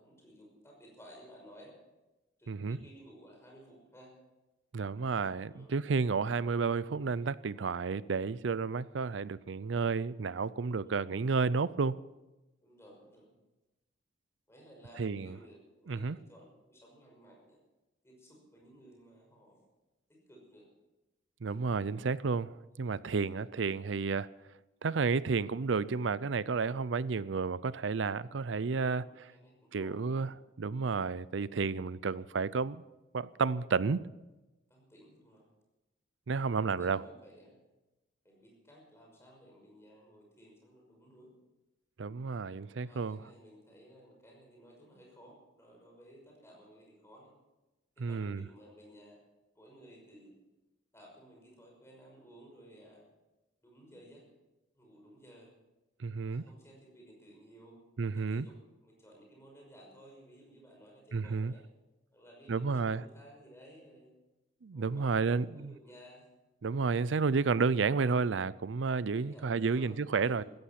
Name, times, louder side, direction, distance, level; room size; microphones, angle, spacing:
voice 1, 0.0-1.7 2.4-4.1 5.5-5.8 10.8-11.1 12.6-13.3 14.5-17.6 18.0-19.6 20.1-20.7 21.5-21.9 23.0-23.4 28.8-30.3 34.7-35.5 36.6-37.6 38.2-41.3 42.8-47.3 48.0-49.2 49.5-50.3 50.9-53.0 53.6-54.2 54.7-55.5 56.3-58.6 58.8-61.6 62.1-64.1 64.7-66.3 69.1-70.5, equal, 15° left, 5.8 m, -56 dB
voice 2, 2.5-2.8 4.7-12.0 15.0-15.4 15.9-16.2 21.4-24.3 24.8-29.0 29.7-32.8 33.1-34.0 36.3-37.0 42.0-43.2 48.0-48.4 56.0-56.4 58.0-58.5 61.1-61.5 62.5-63.0 64.6-65.7 66.6-70.4, right 4 dB, 80° right, 0.5 m, -31 dB
16.0 x 14.5 x 5.9 m
head